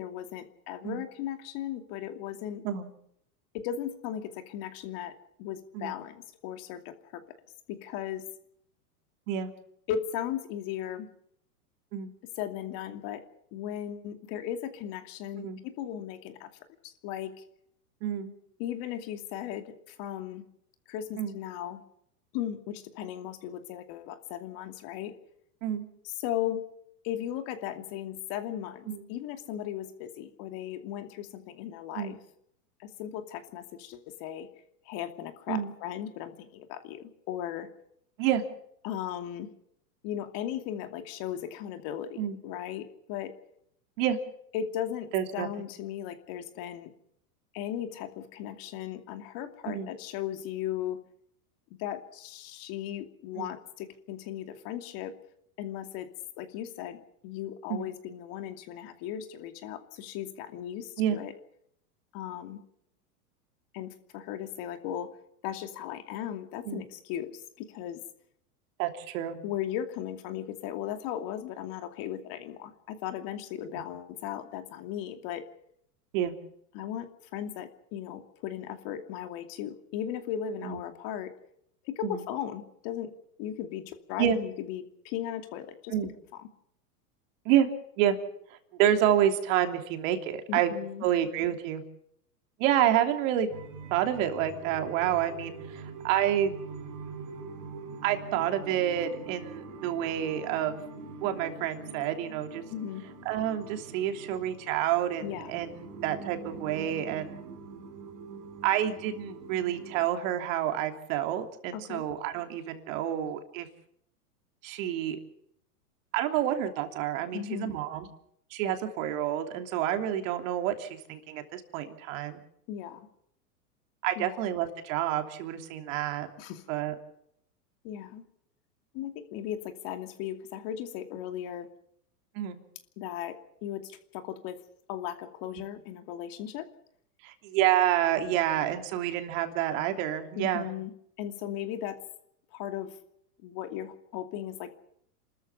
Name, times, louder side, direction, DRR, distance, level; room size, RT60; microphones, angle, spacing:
voice 1, 0.0-2.6 3.5-5.1 5.4-7.2 7.7-8.2 9.9-11.1 12.4-13.2 13.5-16.5 16.8-17.3 18.6-20.4 20.9-21.8 22.3-25.1 26.0-26.6 27.0-32.2 32.8-34.5 34.9-37.7 38.8-39.5 40.0-43.3 44.5-46.9 47.5-51.0 51.8-55.1 55.6-56.1 56.4-61.3 62.1-62.6 63.7-65.1 65.4-68.0 69.4-75.4 76.7-81.3 81.8-83.1 83.4-85.9 86.3-86.5 90.5-91.0 102.7-103.0 105.2-105.5 111.7-112.0 117.3-117.7 122.7-123.1 124.2-124.4 126.4-126.6 127.8-128.2 128.9-131.7 133.0-134.6 134.9-136.7 140.3-140.9 141.2-142.0 142.5-143.0 143.4-144.8, left 10 dB, 45° left, 7 dB, 2.7 m, -37 dB
voice 2, 18.0-18.3 21.2-21.4 25.6-25.8 28.9-29.0 31.9-32.1 35.5-35.7 38.2-38.4 42.2-42.4 44.0-44.2 45.1-45.5 49.7-49.9 53.3-53.5 57.7-57.9 61.0-61.2 66.6-66.8 68.8-69.4 76.1-76.3 80.6-80.8 82.0-82.2 84.2-84.4 85.9-86.1 87.4-87.7 88.0-88.2 88.5-90.7 91.0-91.8 92.6-93.5 93.9-96.5 98.0-100.7 101.2-102.6 103.2-105.7 106.0-107.4 108.6-113.7 114.6-115.2 116.1-118.1 118.5-122.4 124.0-126.3 126.7-126.9 132.3-132.6 135.6-135.7 137.2-140.7, right 11 dB, 55° right, 6 dB, 3.1 m, -28 dB
sound 1, 93.5-110.1, right 4 dB, 40° right, 4.9 m, -44 dB
29.5 x 13.5 x 7.1 m, 0.71 s
hypercardioid pair, 120°, 47 cm